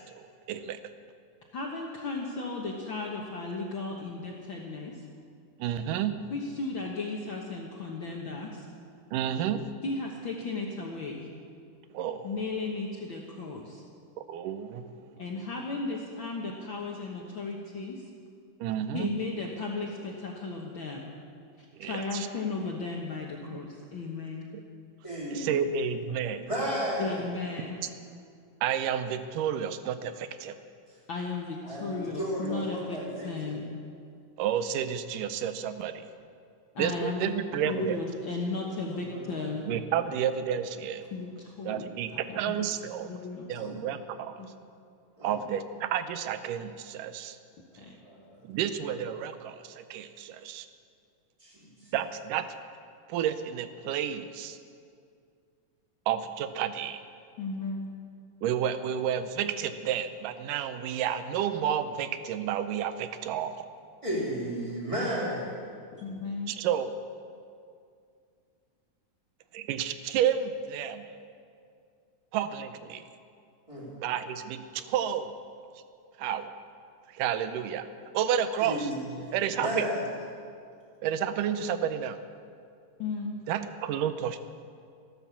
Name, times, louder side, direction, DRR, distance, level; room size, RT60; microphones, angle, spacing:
voice 1, 0.1-0.8 5.6-6.2 9.1-9.6 11.9-12.4 14.3-15.0 18.6-19.1 21.8-22.3 24.5-24.6 25.3-26.4 28.6-30.6 34.4-36.0 36.8-38.0 39.7-41.0 41.7-43.1 43.5-44.4 45.2-47.4 48.4-50.7 51.9-52.5 53.1-54.6 56.1-57.0 58.4-63.5 66.5-66.9 69.5-71.1 72.3-73.0 74.0-75.3 76.2-76.5 77.1-77.9 78.1-78.9 79.3-79.9 81.0-82.2 83.5-84.4, right 9 dB, 75° right, 11 dB, 2.2 m, -30 dB
voice 2, 1.5-5.0 6.3-8.7 9.8-11.3 12.2-13.8 15.2-18.0 18.9-21.1 21.6-24.5 27.0-27.8 31.1-33.0 33.2-33.6 36.8-37.3 37.6-39.6 41.1-42.6 43.1-43.5 44.4-44.5 47.8-48.0 57.4-57.9 66.0-66.5 83.0-83.4, left 3 dB, 70° left, -1 dB, 1.2 m, -35 dB
voice 3, 25.0-25.6 26.2-27.3 30.9-31.0 31.6-33.6 38.9-39.3 43.0-43.1 43.5-43.8 45.2-45.4 47.7-48.4 51.4-51.9 64.0-65.5 73.7-73.9 78.6-80.0, equal, 10° right, -5 dB, 3.5 m, -34 dB
15.0 x 12.0 x 7.1 m, 2.3 s
omnidirectional pair, 4.0 m